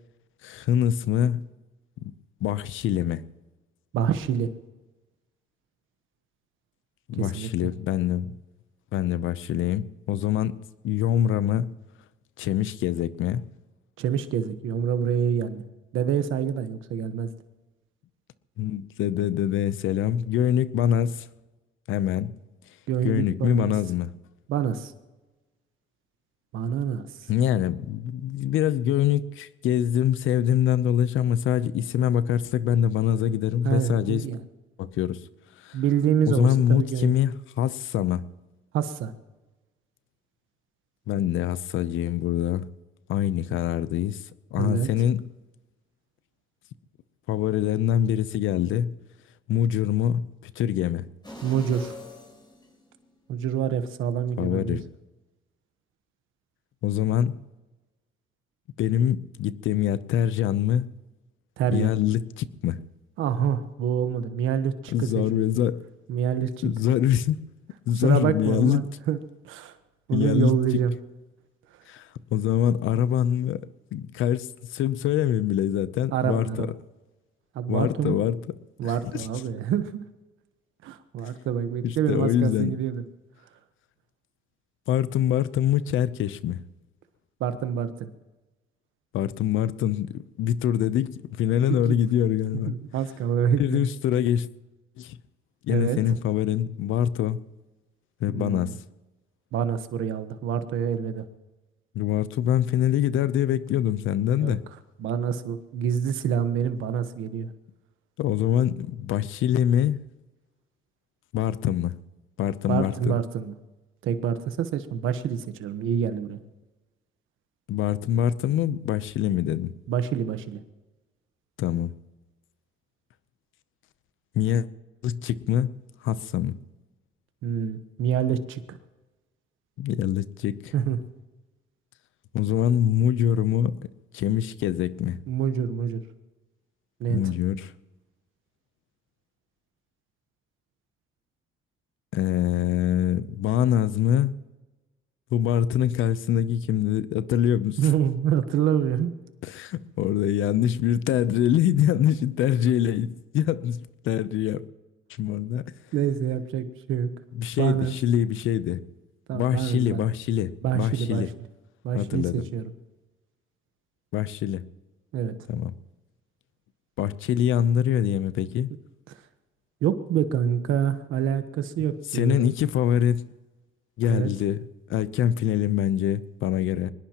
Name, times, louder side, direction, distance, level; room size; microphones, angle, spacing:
voice 1, 0.4-1.4 2.0-2.1 2.4-3.2 7.1-8.3 8.9-10.5 10.8-11.7 12.4-13.4 18.6-21.3 21.9-22.3 23.0-24.1 27.3-34.2 34.8-35.2 35.6-35.8 36.3-38.2 41.1-42.7 43.1-44.2 44.5-45.2 47.3-48.9 49.5-51.1 54.4-54.8 56.8-57.4 58.8-60.9 61.7-62.8 64.9-65.8 66.6-67.4 67.9-68.8 70.1-70.5 71.9-73.6 73.9-76.7 77.7-78.4 78.8-79.3 81.8-82.7 84.9-86.6 89.1-92.7 93.6-94.5 95.0-95.2 95.6-97.4 98.2-98.7 101.9-104.6 108.2-110.0 111.3-111.9 112.4-113.2 117.7-119.7 121.6-121.9 124.4-124.7 125.0-125.7 126.0-126.5 129.8-130.7 132.3-133.8 134.1-135.2 137.1-137.7 142.1-144.3 145.3-147.8 149.5-153.8 154.0-154.6 155.2-155.6 157.3-158.8 159.3-161.3 161.9-162.4 164.1-164.6 165.5-165.7 167.0-168.7 172.1-173.3 174.0-174.6 174.9-176.9, left 10 dB, 85° left, 0.8 m, -24 dB
voice 2, 3.9-4.5 7.2-7.7 14.0-15.6 15.9-17.3 22.9-23.7 24.5-24.9 26.5-27.0 33.6-34.4 35.7-37.1 38.7-39.1 44.6-44.9 51.4-51.9 53.3-54.8 61.6-61.9 63.2-65.4 66.1-66.5 67.9-69.2 69.4-69.7 70.1-70.9 76.1-76.7 77.5-78.2 78.8-80.0 80.8-83.0 87.4-88.1 91.9-92.0 92.5-93.9 95.7-96.0 98.3-98.8 99.5-101.2 104.4-104.6 105.0-107.5 112.7-113.5 114.0-116.4 119.9-120.6 127.4-128.8 130.7-131.0 135.3-136.0 137.0-137.3 147.8-149.1 155.9-157.1 157.6-158.0 159.3-160.1 160.6-161.2 161.8-162.7 165.1-165.3 169.8-172.5 174.1-174.3, right 8 dB, 85° right, 1.3 m, -26 dB
sound 1, 51.2-53.4 53.8-53.9, left 2 dB, 20° left, 7.7 m, -43 dB
23.5 x 20.0 x 3.0 m
cardioid pair, 90°, 20 cm